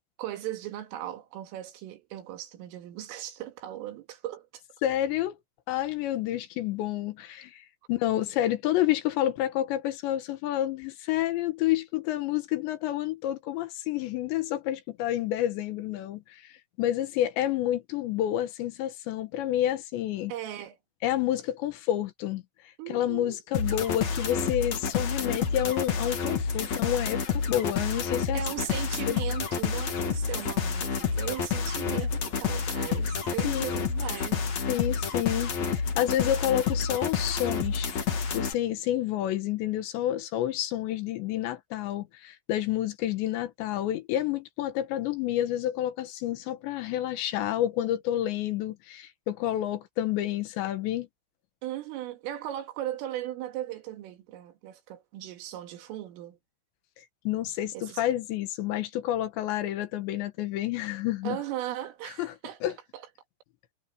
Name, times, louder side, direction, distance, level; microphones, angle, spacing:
voice 1, 0.2-4.6 20.3-20.8 22.8-23.4 28.3-34.5 51.6-56.4 57.7-58.0 61.2-62.6 62.9-63.1, right 13 dB, 85° right, 4.8 m, -37 dB
voice 2, 4.8-5.4 5.7-16.5 16.8-20.3 21.0-22.4 22.9-28.4 29.0-29.2 33.4-33.7 34.7-37.9 38.3-51.1 57.2-61.4 62.2-62.3 62.6-62.7, left 12 dB, 75° left, 3.2 m, -29 dB
sound 1, 23.5-38.5, left 6 dB, 45° left, 2.6 m, -29 dB
omnidirectional pair, 5.6 m